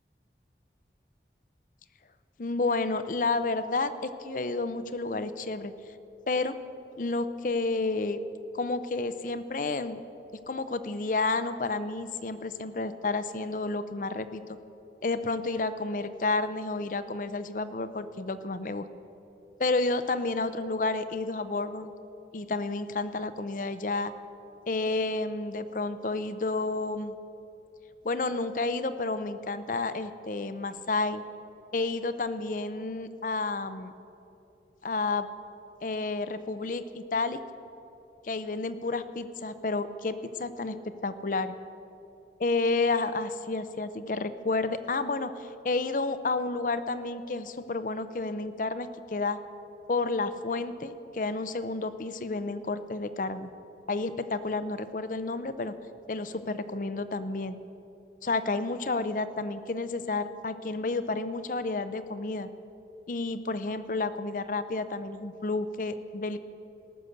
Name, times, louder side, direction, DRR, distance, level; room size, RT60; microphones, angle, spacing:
voice 1, 2.4-5.7 6.3-6.5 7.0-8.2 8.5-10.0 10.5-14.6 15.0-18.9 19.6-21.9 22.3-24.1 24.7-27.2 28.0-31.2 31.7-33.9 34.8-35.3 35.8-37.4 38.2-40.8 41.0-41.6 42.4-49.4 49.9-53.5 53.9-55.7 56.1-57.6 58.2-62.5 63.1-66.4, left 3 dB, 50° left, 12 dB, 0.6 m, -30 dB
18.0 x 6.6 x 7.8 m, 2.9 s
head